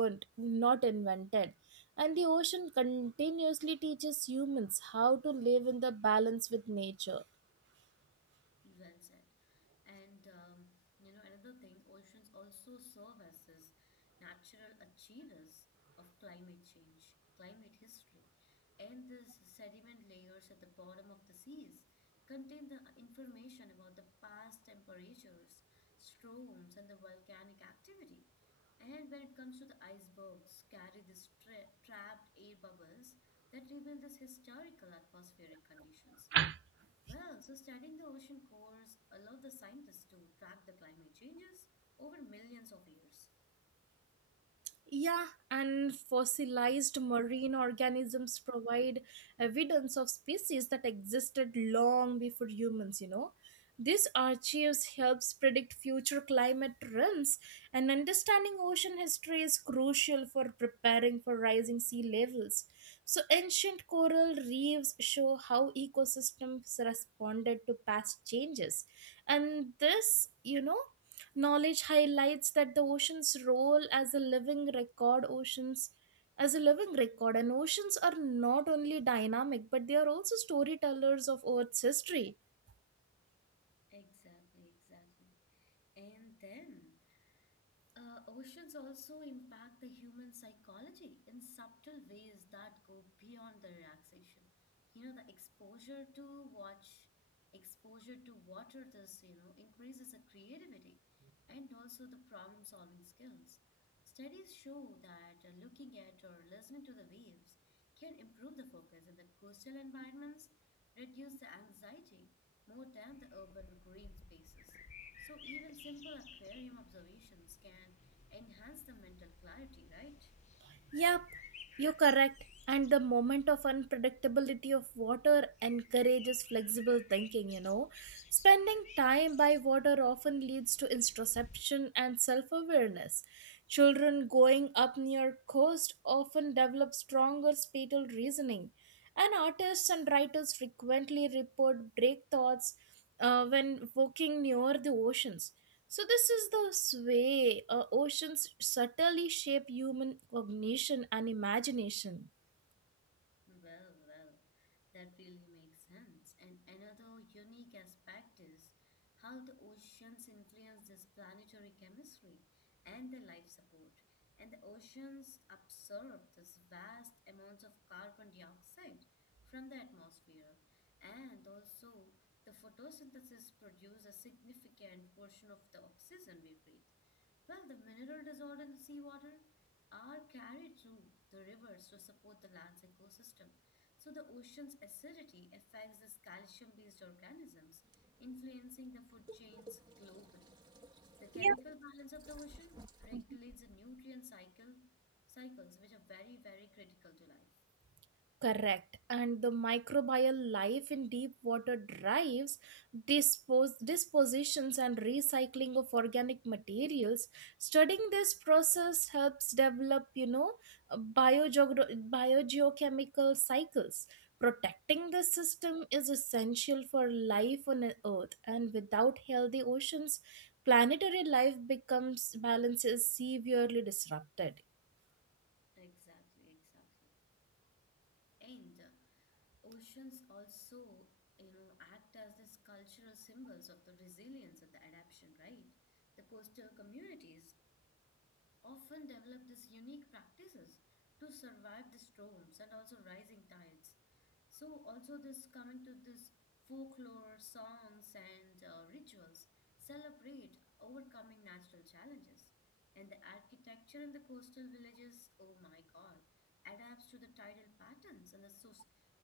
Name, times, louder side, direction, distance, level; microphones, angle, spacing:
voice 1, 0.0-1.5 2.0-7.2 36.3-36.6 44.9-53.3 53.8-62.5 62.8-68.7 69.0-70.2 70.4-70.9 71.4-75.9 76.4-82.3 120.9-121.3 121.8-122.4 122.7-128.2 128.4-138.7 139.2-142.7 143.2-145.5 145.9-152.3 191.4-191.6 193.1-193.2 198.4-198.8 199.1-210.6 210.9-213.9 214.4-224.5, right 6 dB, 60° right, 0.5 m, -32 dB
voice 2, 8.6-15.7 16.0-28.3 28.8-33.2 33.5-36.3 37.1-41.7 42.0-43.3 83.9-87.5 88.0-94.6 94.9-97.1 97.5-101.0 101.5-103.6 104.1-110.6 111.0-112.4 112.7-114.8 115.2-120.3 153.5-164.0 164.4-169.1 169.5-176.9 177.5-179.5 179.9-190.6 191.2-195.0 195.3-197.5 215.6-215.7 225.8-227.1 228.4-229.3 229.6-235.8 236.2-237.5 238.6-240.8 241.2-243.9 244.5-246.4 246.7-249.5 249.8-252.5 253.0-256.3 256.6-258.9, left 3 dB, 55° left, 2.2 m, -55 dB
sound 1, 113.1-131.6, left 6 dB, 40° left, 0.8 m, -56 dB
sound 2, 187.8-194.0, right 1 dB, 25° right, 2.0 m, -59 dB
head